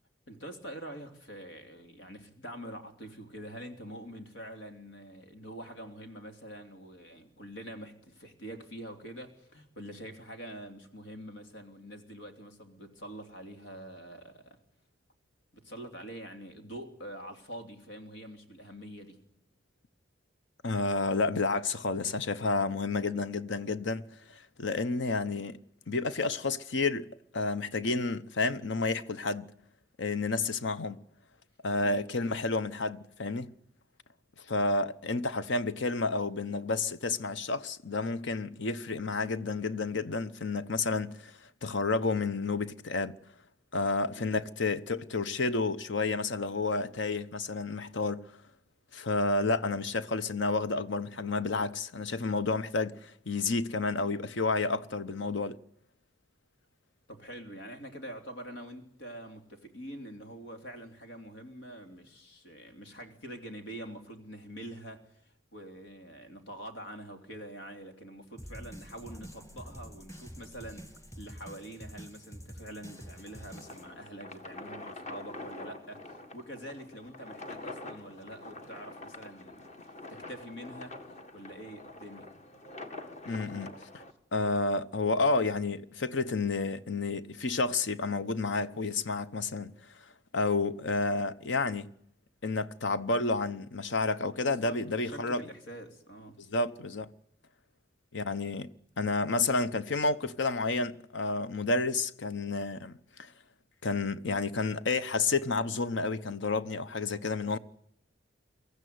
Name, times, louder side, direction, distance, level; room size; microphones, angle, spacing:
voice 1, 0.3-14.6 15.5-19.2 31.8-32.0 44.1-44.4 57.1-82.4 94.4-96.5, right 1 dB, 90° left, 3.2 m, -45 dB
voice 2, 20.6-24.0 24.3-25.6 25.9-29.5 30.0-31.0 31.6-33.5 34.5-41.3 41.6-43.2 43.7-48.2 48.9-55.6 83.3-84.0 84.3-89.7 90.3-91.9 92.4-95.4 96.4-97.1 98.1-98.7 99.0-103.3 103.8-107.6, left 3 dB, 70° left, 1.0 m, -30 dB
Shifter fizz, 68.4-73.9, equal, 15° left, 2.1 m, -47 dB
sound 1, 72.9-84.1, left 2 dB, 40° left, 1.9 m, -46 dB
23.5 x 15.0 x 9.5 m
head